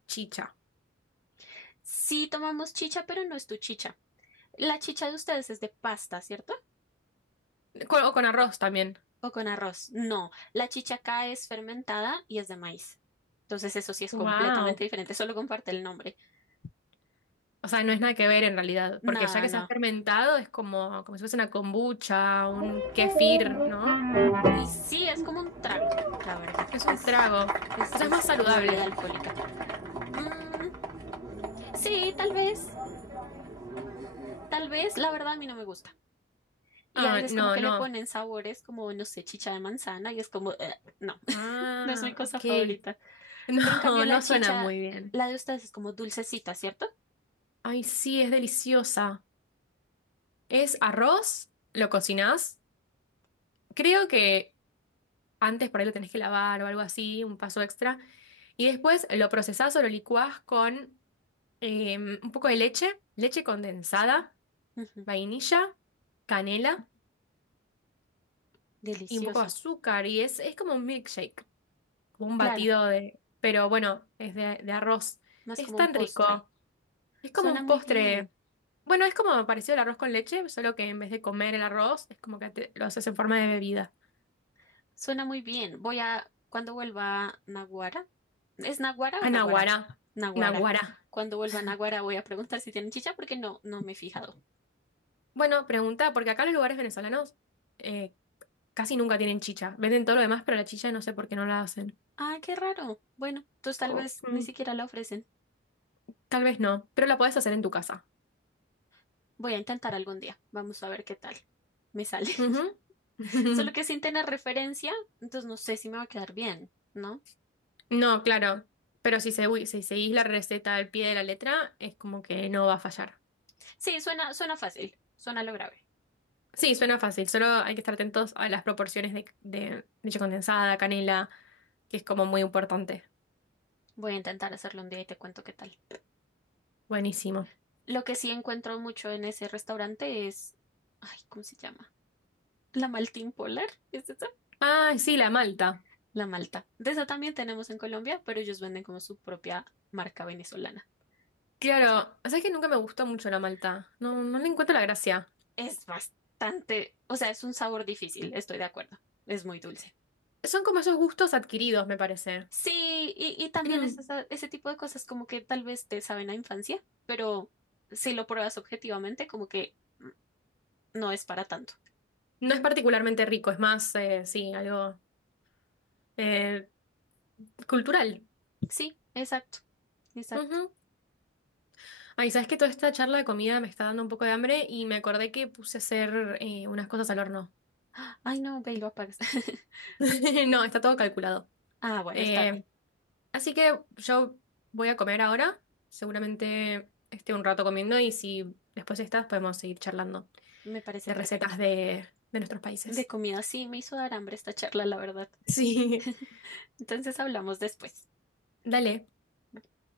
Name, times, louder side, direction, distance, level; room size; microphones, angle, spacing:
voice 1, 0.1-0.5 7.7-8.9 14.1-14.8 17.6-24.0 26.7-27.5 27.9-28.9 37.0-37.8 41.3-42.1 42.4-42.7 43.5-45.1 47.6-49.2 50.5-51.4 51.7-52.5 53.8-54.5 55.4-58.1 58.6-60.9 61.6-64.3 65.1-65.7 66.3-66.8 69.1-71.3 72.2-73.1 73.4-75.1 75.6-76.4 77.3-78.3 78.9-83.9 89.2-89.9 90.4-90.9 91.5-91.7 95.4-97.3 97.8-98.1 98.8-101.9 103.8-104.5 106.3-108.0 112.4-112.7 113.2-113.7 117.9-118.6 119.0-123.1 126.6-131.3 131.9-133.0 136.9-137.5 144.6-145.8 151.6-155.2 160.4-162.5 163.6-163.9 172.4-175.0 176.2-176.7 177.7-178.2 180.3-180.7 181.8-187.5 190.0-191.4 192.1-192.6 193.3-194.4 194.7-195.6 196.0-196.8 197.3-200.2 201.1-202.1 202.3-202.9 205.5-206.1 208.6-209.0, left 4 dB, 85° left, 0.5 m, -27 dB
voice 2, 1.4-3.9 4.3-5.6 5.8-6.6 9.3-12.9 13.5-16.1 19.0-19.7 24.5-25.9 26.2-27.1 27.8-28.1 28.4-29.8 30.1-30.7 31.6-32.7 34.5-35.8 36.7-40.7 41.0-42.8 43.1-46.9 64.8-65.1 68.8-69.4 72.4-72.7 75.5-76.1 77.4-78.2 85.0-86.2 86.5-88.1 88.6-89.6 90.2-90.6 91.2-94.3 102.2-105.2 109.4-111.4 111.9-112.6 113.2-116.7 116.9-117.2 123.6-124.9 125.2-125.8 134.0-135.3 135.6-135.7 137.9-140.5 141.0-141.9 142.7-144.3 146.1-149.6 149.9-150.8 155.6-156.1 156.4-158.9 159.3-159.9 162.5-166.8 167.1-167.5 167.9-169.7 170.0-170.1 170.9-171.7 178.7-178.9 179.2-179.4 180.2-180.4 187.9-190.0 191.8-192.5 200.6-201.1 202.9-205.2 206.0-206.1 206.4-207.9 209.5-209.6, left 2 dB, 15° left, 0.5 m, -34 dB
sound 1, 22.5-35.2, right 2 dB, 20° right, 0.8 m, -31 dB
3.1 x 2.6 x 2.9 m
head